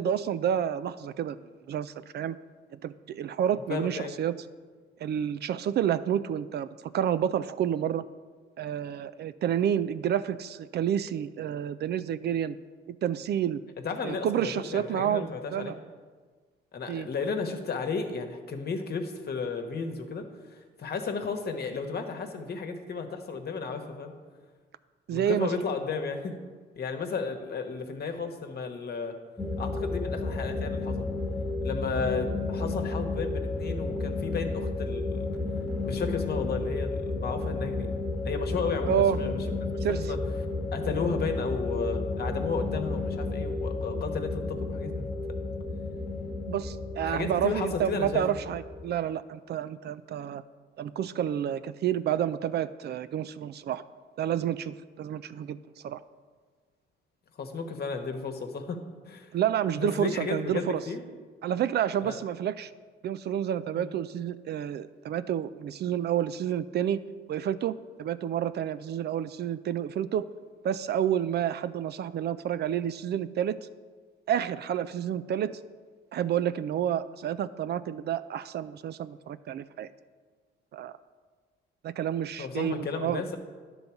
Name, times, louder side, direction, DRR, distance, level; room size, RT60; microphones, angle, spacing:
voice 1, 0.0-1.4 1.7-2.4 2.7-4.4 5.0-6.7 6.9-8.0 8.6-12.6 12.9-13.6 14.0-15.8 16.9-17.1 25.1-25.5 38.9-39.2 39.8-40.1 46.5-50.4 50.8-53.8 54.2-55.6 55.8-56.0 59.3-60.8 61.4-62.7 63.0-67.0 67.3-67.7 68.0-70.3 70.6-73.6 74.3-75.6 76.1-79.9 80.7-80.9 81.8-83.2, right 9 dB, 55° right, 14 dB, 0.4 m, -29 dB
voice 2, 3.7-4.1 13.8-15.7 16.7-24.1 25.1-26.4 26.7-29.2 29.6-31.1 31.6-35.3 35.8-37.9 38.2-39.4 39.7-40.2 40.7-45.1 47.1-48.2 57.4-58.8 59.0-59.3 59.7-61.0 62.0-62.2 63.7-63.9 82.4-83.4, left 5 dB, 55° left, 5 dB, 1.1 m, -33 dB
sound 1, 29.4-48.9, left 3 dB, 5° left, 1.2 m, -32 dB
10.5 x 3.9 x 7.0 m, 1.5 s
cardioid pair, 90°, 20 cm